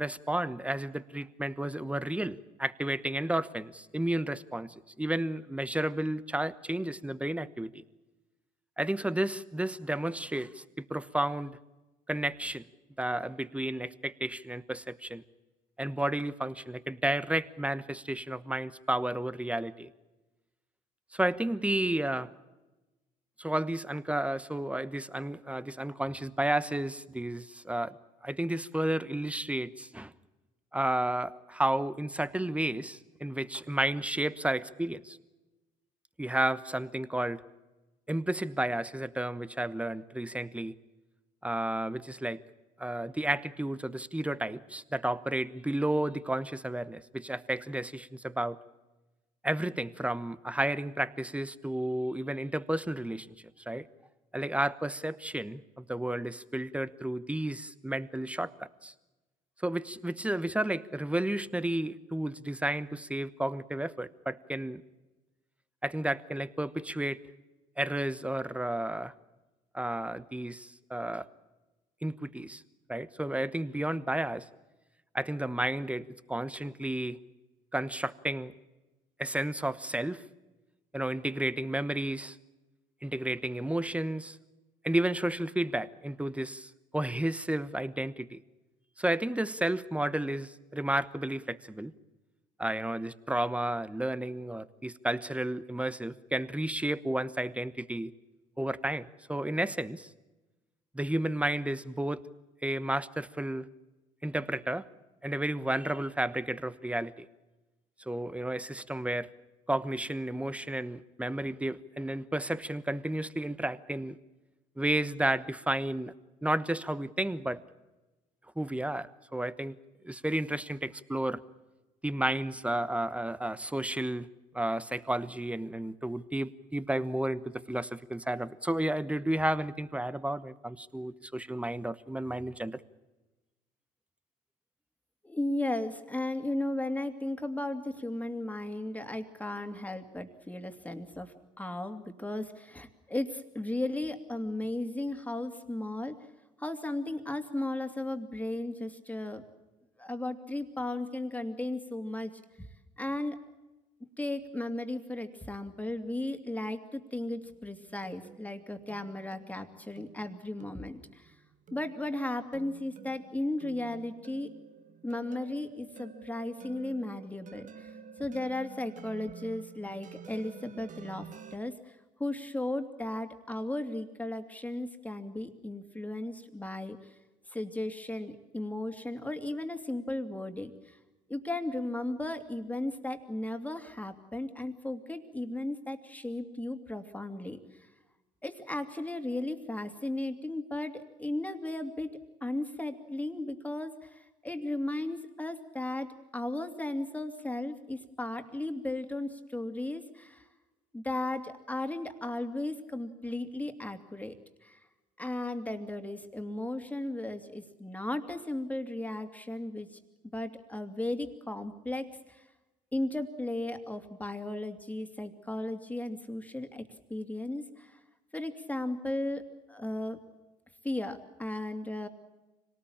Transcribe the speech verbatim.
respond as if the treatment was were real, activating endorphins, immune responses, even measurable cha- changes in the brain activity. I think so. This this demonstrates the profound connection that, between expectation and perception and bodily function, like a direct manifestation of mind's power over reality. So I think the uh, so all these unca- uh, so uh, these un- uh, these unconscious biases, these uh, I think this further illustrates uh, how in subtle ways in which mind shapes our experience. You have something called implicit bias is a term which I've learned recently, uh, which is like uh, the attitudes or the stereotypes that operate below the conscious awareness, which affects decisions about everything from hiring practices to even interpersonal relationships, right? And like our perception of the world is filtered through these mental shortcuts, so which which are- which are like revolutionary tools designed to save cognitive effort, but can I think that can like perpetuate errors or uh, uh, these uh, iniquities, right? So I think beyond bias, I think the mind it, it's constantly constructing a sense of self, you know, integrating memories, integrating emotions, and even social feedback into this cohesive identity. So I think this self model is remarkably flexible. Uh, you know, this trauma, learning, or these cultural immersive can reshape one's identity over time. So in essence, the human mind is both a masterful interpreter and a very vulnerable fabricator of reality. So, you know, a system where cognition, emotion, and memory they, and then perception continuously interact in ways that define not just how we think, but who we are. So, I think it's very interesting to explore the mind's uh, uh, uh, uh, social uh, psychology and, and to deep deep dive more into the philosophical side of it. So, yeah, do, do you have anything to add about when it comes to the social mind or human mind in general? Yes, and you know, when I think about the human mind, I can't help but feel a sense of awe because it's really amazing how small, how something as small as our brain, just uh, about three pounds, can contain so much. And take memory for example, we like to think it's precise, like a camera capturing every moment. But what happens is that in reality, memory is surprisingly malleable. So there are psychologists like Elizabeth Loftus who showed that our recollections can be influenced by suggestion, emotion, or even a simple wording. You can remember events that never happened and forget events that shaped you profoundly. It's actually really fascinating, but in a way a bit unsettling because it reminds us that our sense of self is partly built on stories that aren't always completely accurate. And then there is emotion, which is not a simple reaction, which but a very complex interplay of biology, psychology, and social experience. For example, uh, fear and uh,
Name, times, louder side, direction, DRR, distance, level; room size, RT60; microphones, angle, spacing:
voice 1, 0.0-7.8 8.8-10.6 10.9-11.6 12.1-12.6 13.0-15.2 15.8-19.9 21.1-22.3 23.4-28.0 28.2-30.1 30.7-35.2 36.2-37.4 38.1-40.8 41.4-42.4 42.8-48.6 49.4-53.3 53.7-53.8 54.3-58.9 59.6-64.8 65.8-67.2 67.8-69.1 69.7-71.3 72.0-72.6 72.9-74.4 75.1-77.2 77.7-78.5 79.2-80.2 80.9-82.4 83.0-84.4 84.8-88.4 89.0-91.9 92.6-98.1 98.6-100.1 100.9-102.2 102.6-103.7 104.2-104.8 105.2-107.3 108.1-109.3 109.7-114.2 114.8-116.1 116.4-117.6 118.6-119.7 120.0-121.4 122.0-124.3 124.5-132.8, right 1 dB, 5° right, 15 dB, 1.1 m, -32 dB
voice 2, 135.2-146.2 146.6-149.4 150.0-152.3 152.6-152.7 153.0-153.4 154.2-161.3 161.7-164.5 165.0-177.2 177.5-181.0 181.3-187.9 188.4-200.4 200.9-204.3 204.6-204.8 205.2-210.0 210.3-212.4 212.9-218.0 218.3-220.2 220.8-222.1, left 1 dB, 10° left, 7 dB, 2.7 m, -35 dB
sound 1, 157.4-171.6, right 7 dB, 45° right, 1.4 m, -51 dB
25.5 x 18.5 x 8.8 m, 1.1 s
hypercardioid pair, 60°, 18 cm